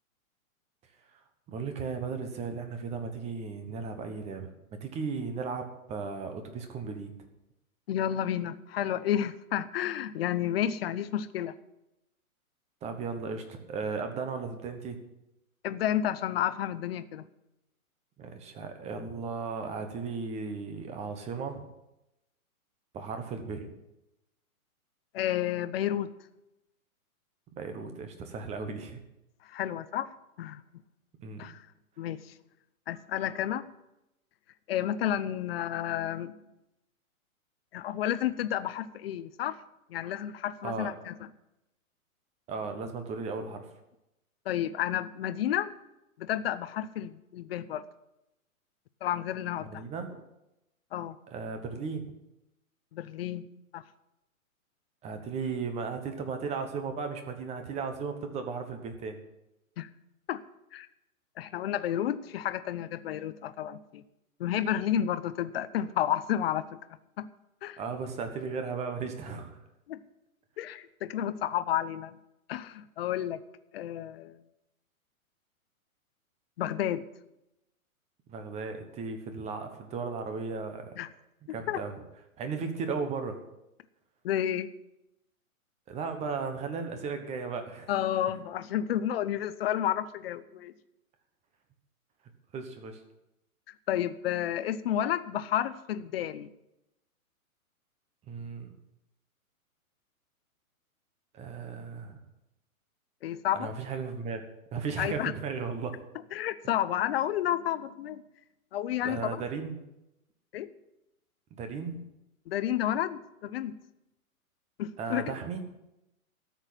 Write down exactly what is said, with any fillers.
بقول لك يا بدر، الزي اللي احنا فيه ده، ما تيجي نلعب اي لعبة؟ ما تيجي نلعب آه، اتوبيس كومبليت. يلا بينا، حلوة ايه؟ يعني ماشي، ما عنديش مشكلة. طب يلا قشطة. آه، ابدا انا ولا تبدا انتي؟ ابدأ انت عشان افهم الدنيا كده. ماشي، ه- يلا. هاتيلي عاصمة بحرف الب. آه، بيروت. بيروت، قشطة، سهلة اوي دي. حلوة صح؟ أمم. ماشي. اسألك انا. آه مثلا. آه هو لازم تبدأ بحرف ايه، صح؟ يعني لازم بحرف مثلا اه كذا. اه لازم تقولي لي اول حرف. طيب انا مدينة بتبدأ بحرف ال- الب برضه. طبعا غير اللي انا قلتها. مدينة. اه. آه برلين. برلين صح. هاتيلي ما هاتيلي طب هاتيلي عاصمة بقى، مش مدينة، هاتيلي عاصمة بتبدأ بحرف الب تاني. احنا قلنا بيروت، في حاجة تانية غير بيروت؟ اه طبعا في. ما هي برلين برضو تبدأ تنفع عاصمة على فكرة. اه بس هاتيلي غيرها بقى، ماليش دعوة. انت كده بتصعبها علينا. اقول لك آه بغداد. بغداد؟ انت في الع... في الدول العربية جامدة أوي، مع إن في كتير أوي بره. زي ايه؟ لا بقى، نخليها الأسئلة الجاية بقى. اه عشان تزنقني في السؤال ما اعرفش اجاوب. ماشي. خش خش. طيب آه اسم ولد بحرف الدال. مم. آه... ايه أنا صعبة؟ مفيش حاجة في دماغي، مفيش حاجة في ايوه. دماغي والله. صعبة، انا اقول انها صعبة تمام. اقول يعني ده خلاص. دارين. ايه؟ دارين. دارين ده ولد ده بنت؟ آه تحمي.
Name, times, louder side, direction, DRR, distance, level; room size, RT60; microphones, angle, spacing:
voice 1, 1.5-7.1 12.8-15.0 18.2-21.6 22.9-23.7 27.5-29.0 31.2-31.5 40.6-41.0 42.5-43.7 49.7-50.2 51.3-52.1 55.0-59.2 67.8-69.6 78.3-81.0 81.5-81.9 82.4-83.4 85.9-87.9 92.5-93.0 98.3-98.7 101.3-102.2 103.5-104.4 104.7-106.0 109.0-109.8 111.5-112.0 115.0-115.6, right 5 dB, 15° right, 7 dB, 1.2 m, -36 dB
voice 2, 7.9-11.5 15.6-17.2 25.1-26.1 29.5-30.1 30.4-30.6 31.4-31.6 32.0-32.2 32.9-33.7 34.7-36.4 37.7-39.6 39.9-41.1 44.5-45.7 46.2-47.8 49.0-49.8 50.9-51.2 52.9-53.4 53.7-53.8 59.8-59.9 60.3-60.4 60.7-60.9 61.4-64.0 64.4-66.7 67.2-67.3 67.6-67.8 69.9-70.0 70.6-72.1 72.5-73.4 73.7-74.4 76.6-77.0 81.0-81.1 81.5-81.8 84.2-84.7 87.9-90.7 93.9-96.5 103.2-103.7 105.0-105.3 106.3-108.2 108.7-109.4 110.5-110.7 112.5-113.7 114.8-115.3, left 11 dB, 45° left, 13 dB, 0.8 m, -31 dB
13.0 x 6.5 x 10.0 m, 0.90 s
hypercardioid pair, 150°, 43 cm